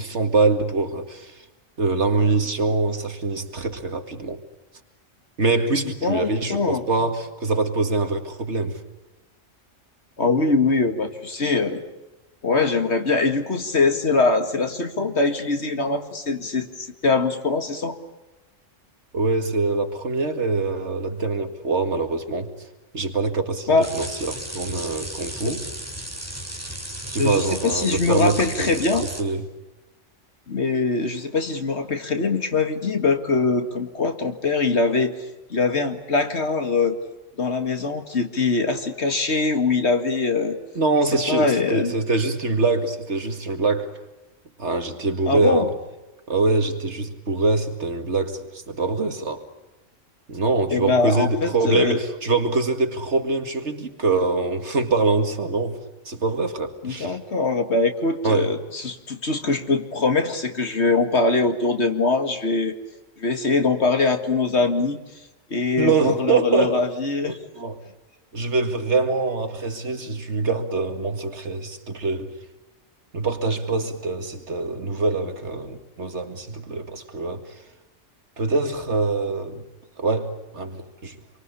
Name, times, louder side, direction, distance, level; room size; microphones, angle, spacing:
voice 1, 0.0-1.4 1.8-4.4 5.4-8.8 19.1-22.5 22.9-25.6 27.1-29.5 40.8-43.9 44.6-45.7 46.3-49.4 50.3-55.8 56.1-57.2 58.2-58.5 65.8-66.8 67.2-67.8 68.3-72.3 73.1-77.5 78.4-79.6 80.0-81.2, right 3 dB, 60° right, 2.4 m, -24 dB
voice 2, 6.0-7.1 10.2-11.8 12.4-18.0 23.7-23.9 25.5-25.6 27.2-29.1 30.5-35.1 35.5-37.0 37.4-40.6 41.3-41.9 45.3-45.7 50.7-52.0 56.8-62.7 63.2-65.0 65.5-67.4, left 3 dB, 60° left, 2.2 m, -22 dB
sound 1, 23.8-29.2, right 1 dB, 10° right, 3.8 m, -34 dB
27.5 x 24.0 x 8.4 m
omnidirectional pair, 1.3 m